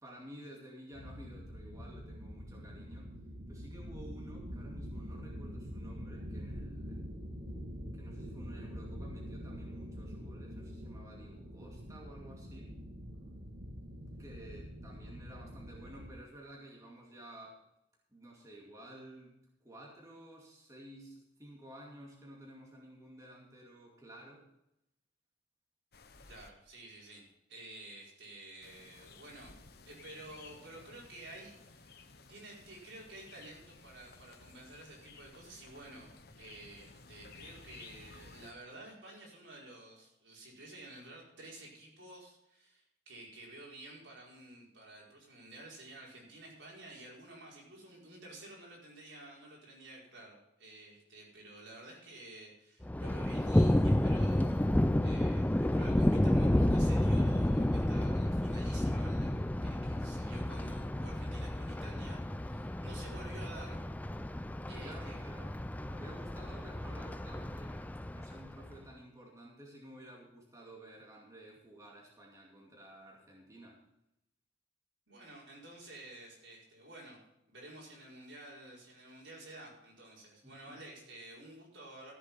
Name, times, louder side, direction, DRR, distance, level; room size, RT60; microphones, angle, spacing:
voice 1, 0.0-3.1 3.5-7.0 7.9-12.8 14.2-17.6 18.1-24.5 64.7-65.6 65.9-73.8 80.4-80.8, right 1 dB, 15° right, -2 dB, 2.4 m, -53 dB
sound 1, 0.9-16.1, equal, 90° right, 3.2 m, -45 dB
sound 2, 25.9-26.5 28.6-38.5, left 4 dB, 50° left, 1.1 m, -56 dB
voice 2, 26.2-29.5 29.9-32.0 32.3-36.1 36.4-63.8 64.6-65.2 75.1-77.2 77.5-82.1, right 1 dB, 75° right, -3 dB, 4.8 m, -51 dB
Thunder, 52.8-68.8, left 1 dB, 10° left, 0.3 m, -31 dB
14.0 x 7.9 x 5.5 m, 0.83 s
head